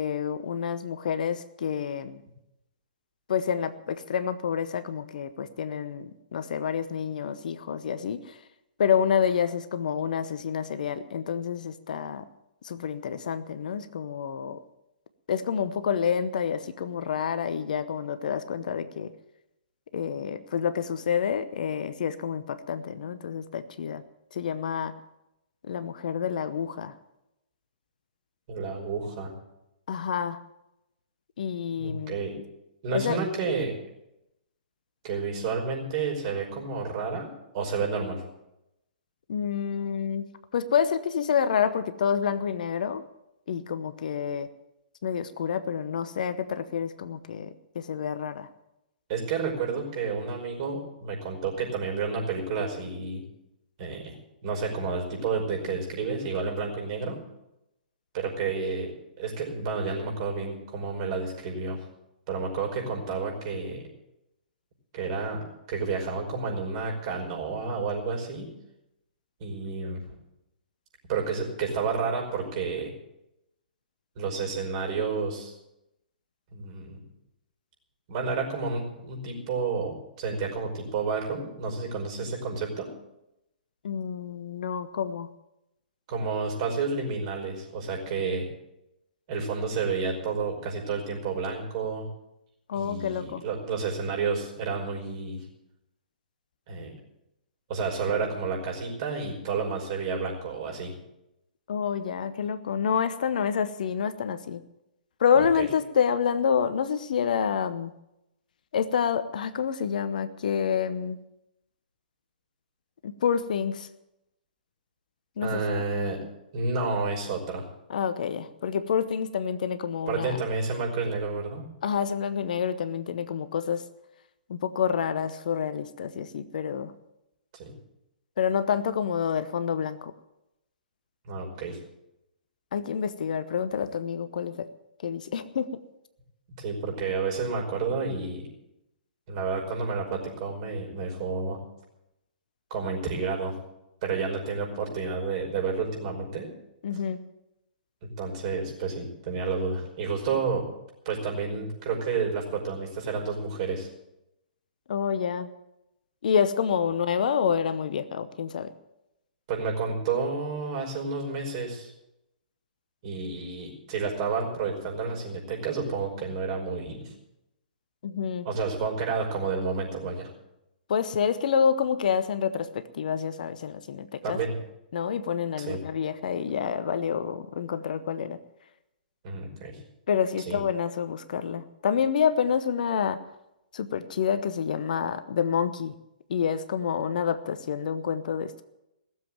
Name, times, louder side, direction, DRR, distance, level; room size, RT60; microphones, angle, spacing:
voice 1, 0.0-2.2 3.3-8.4 8.8-12.3 12.6-14.6 15.3-19.1 19.9-24.0 24.3-24.9 25.6-26.9 29.9-30.4 31.4-32.2 32.9-33.2 39.3-43.0 43.5-44.5 45.0-48.5 83.8-85.3 92.7-93.4 101.7-104.6 105.2-107.9 108.7-111.2 113.0-113.9 115.4-115.8 117.9-120.4 121.8-123.8 124.5-126.9 128.4-130.1 132.7-134.7 135.0-135.8 146.8-147.2 154.9-155.5 156.2-158.7 168.0-168.5 170.9-174.4 174.9-178.4 180.1-183.2 183.7-185.9 186.3-188.6, left 7 dB, 60° left, 12 dB, 0.9 m, -28 dB
voice 2, 28.5-29.3 31.8-32.4 32.8-33.8 35.0-37.3 37.5-38.2 49.1-53.2 53.8-54.2 54.4-57.2 58.1-61.8 62.3-63.8 64.9-68.5 69.4-70.0 71.1-72.9 74.2-75.5 76.5-77.0 78.1-82.9 86.1-88.5 89.3-92.1 92.7-95.5 96.7-96.9 97.7-100.9 105.3-105.7 115.4-116.2 116.5-117.6 120.1-121.6 127.5-127.7 131.2-131.8 136.5-138.5 139.3-141.6 142.7-143.5 144.0-146.5 148.0-150.6 151.1-153.9 159.5-161.9 163.0-167.1 168.4-170.3 174.2-174.5 175.7-175.8 179.2-179.8 180.5-180.6, right 4 dB, 45° right, 1 dB, 5.3 m, -30 dB
17.5 x 7.5 x 9.0 m, 0.88 s
figure-of-eight pair, 125°, 5 cm